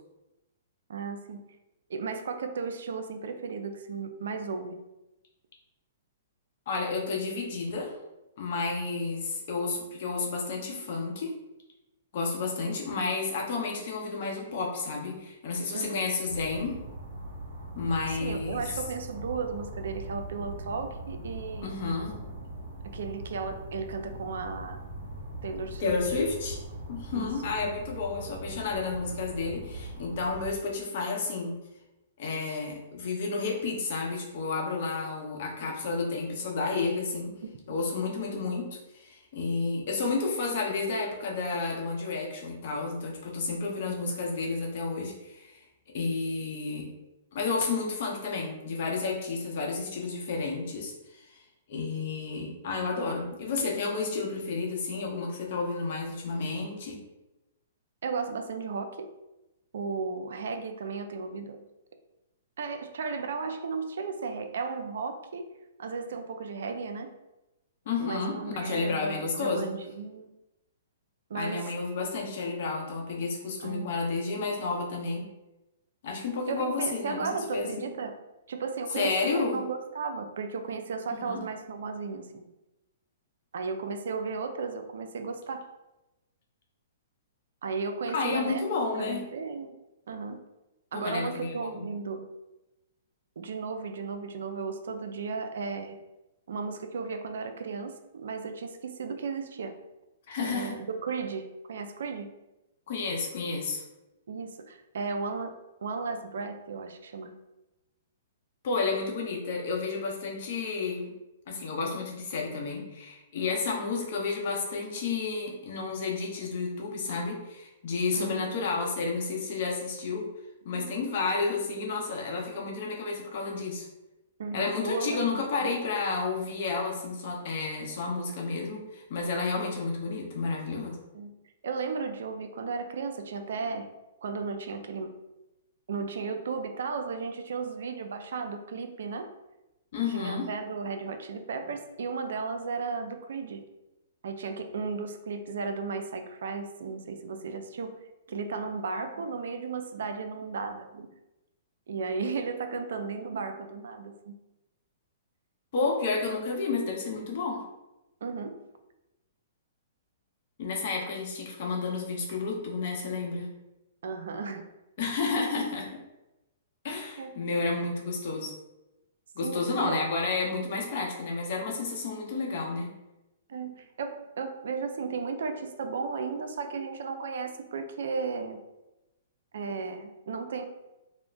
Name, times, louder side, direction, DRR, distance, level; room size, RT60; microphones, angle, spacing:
voice 1, 0.9-1.4 1.9-4.8 15.7-16.0 18.2-21.7 22.8-24.9 25.4-25.9 27.1-27.3 58.0-59.1 59.7-61.6 62.6-65.5 65.8-67.1 68.0-70.3 71.3-71.7 73.6-73.9 76.5-78.2 78.5-82.5 83.5-85.7 87.6-88.7 88.9-89.8 90.1-90.4 90.9-92.3 93.4-96.0 96.5-99.8 100.4-102.3 104.3-105.6 105.8-107.3 118.2-118.7 120.7-120.9 124.4-125.7 131.1-131.3 131.6-133.9 134.2-135.1 135.9-139.3 140.1-143.6 144.2-147.9 148.3-151.1 151.9-154.3 158.2-158.5 164.0-164.7 167.2-167.3 169.4-170.0 173.5-178.6 179.5-180.6, right 4 dB, 70° right, 8 dB, 0.3 m, -35 dB
voice 2, 6.7-7.9 8.4-11.3 12.1-16.7 17.8-18.8 21.6-22.1 25.8-26.6 26.9-31.6 32.2-37.3 37.7-45.6 45.9-46.9 47.3-51.4 51.7-57.0 67.9-69.7 71.3-75.3 76.0-77.9 78.9-79.6 81.1-81.4 88.1-89.2 90.9-91.9 100.3-100.8 102.9-103.8 108.6-111.1 111.5-120.3 120.6-123.9 124.5-131.0 139.9-140.5 155.7-157.6 160.6-163.5 165.0-165.9 166.8-168.5 169.3-172.9, left 4 dB, 55° left, 0 dB, 0.7 m, -31 dB
sound 1, 16.3-30.5, right 1 dB, 55° right, 0.9 m, -41 dB
2.4 x 2.0 x 3.2 m, 0.98 s
hypercardioid pair, 125°, 0 cm